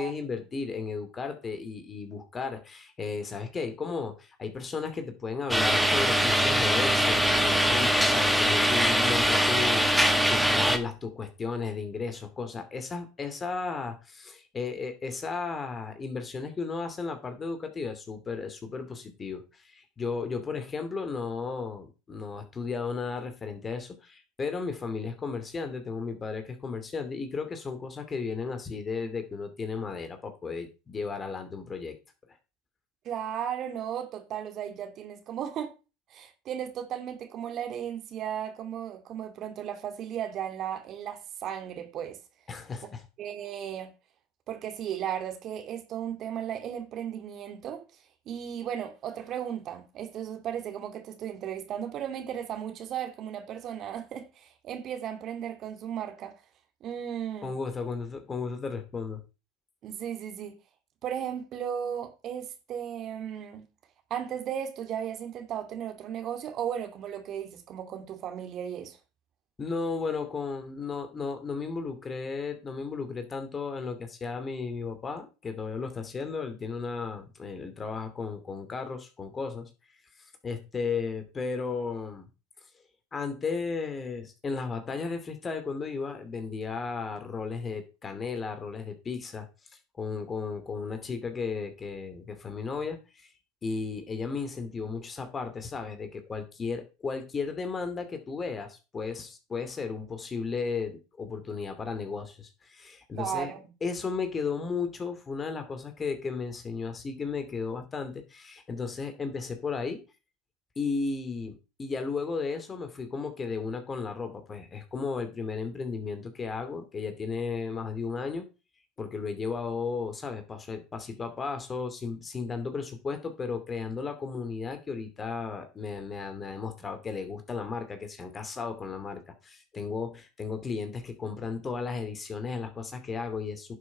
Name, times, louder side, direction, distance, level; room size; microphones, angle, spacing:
voice 1, 0.0-32.0 42.5-43.0 57.4-59.2 69.6-79.7 80.4-82.3 83.1-89.5 90.0-93.3 93.6-103.5 103.8-110.0 110.8-118.5 119.0-133.8, left 4 dB, 25° left, 2.6 m, -34 dB
sound 1, 5.5-10.8, equal, ahead, 1.8 m, -23 dB
voice 2, 33.0-35.7 36.1-42.2 43.2-43.9 44.5-47.8 48.3-56.3 56.8-57.6 59.8-60.5 61.0-63.6 64.1-69.0 103.2-103.6, right 9 dB, 45° right, 2.5 m, -35 dB
11.0 x 6.7 x 4.7 m
hypercardioid pair, 85°, 0 cm